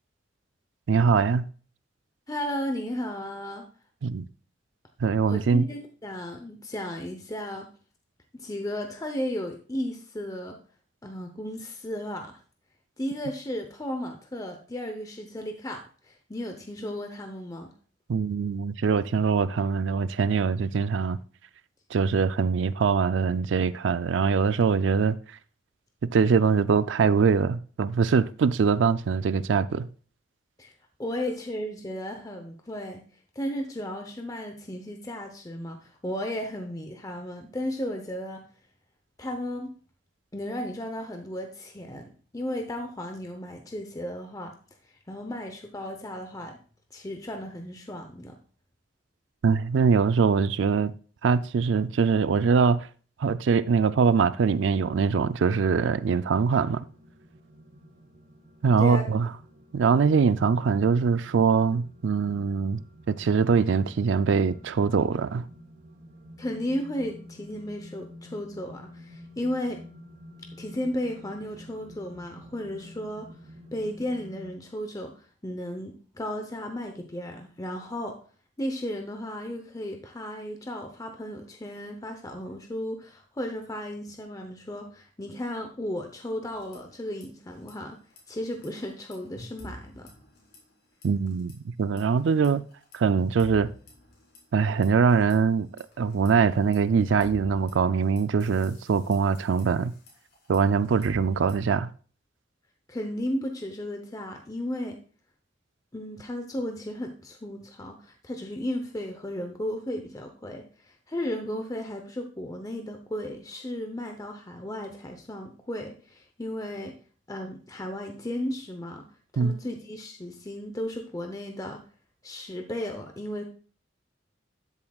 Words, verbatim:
你好呀。Hello，你好。嗯，对，我我们今，今天想讲一下几个特别有意思的呃公司吧。第一个是泡泡玛特，第二个是特丽卡。你有听说过他们吗？嗯，其实我听说过他们的，我前女友就经常就是很迷泡玛特、这一卡的，然后有的时候我觉得这些东西都太贵了，都不是不值得当前的这个价格。我也确实觉得很贵，但是主要是卖的情绪价值嘛。我也很迷他们，但是我觉得他们能让你赚到很多钱，因为当黄牛买这些的话，然后卖出高价的话，其实赚的很爽的。哎，但是有的时候我就觉得它其实就是我知道泡这那个泡泡玛特里面有那种就是隐藏款嘛。然后，对呀，然后那些隐藏款就是说，嗯，这其实都已经提前被抽走了。肯定会提前被抽抽走啊，因为提前被黄牛抽走嘛，或者说被店里的人抽走，能高价卖给别人，然后那些人的话又可以拍照发朋友圈、发小红书，或者是发 Instagram 说，你看我抽到了这个隐藏款，其实不是抽的，是买的。嗯，是的，然后这就很就是，哎，很就让人呃无奈，他那个溢价溢的那么高，明明就是做工啊成本，就完全不值这么高的价。肯定不止这个价，因为，嗯，它的作文其实很粗糙，它只是运费和人工费比较贵，它的人工费还不是国内的贵，是卖到海外才算贵，因为，嗯，海外兼职嘛，他们嗯，最低时薪都是国内的十倍了，因为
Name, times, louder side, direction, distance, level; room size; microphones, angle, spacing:
voice 1, 0.9-1.5 4.0-4.3 5.0-5.7 18.1-21.2 21.9-25.2 26.0-29.9 49.4-50.9 51.2-52.9 53.2-56.8 58.6-59.3 59.7-65.5 91.0-92.7 92.9-93.7 94.5-95.7 96.0-99.9 100.5-101.9 119.4-119.5, right 5 dB, 75° right, 0.4 m, -23 dB
voice 2, 2.3-3.7 5.3-7.7 8.3-10.6 11.0-12.4 13.0-17.7 30.6-30.7 31.0-33.0 33.4-38.4 39.2-39.7 40.3-44.6 45.1-46.6 46.9-48.4 58.8-59.0 66.4-69.8 70.6-73.3 73.7-78.2 78.6-88.0 88.3-90.1 102.9-105.0 105.9-117.0 117.3-119.0 119.3-121.8 122.2-123.4, left 1 dB, 20° left, 0.8 m, -34 dB
sound 1, 54.6-74.5, left 1 dB, 50° right, 1.1 m, -50 dB
sound 2, 86.5-87.3 87.5-87.7 88.1-90.8 91.0-91.5 92.0-95.3 95.8-101.7, equal, 60° left, 3.6 m, -48 dB
12.5 x 7.1 x 2.3 m
head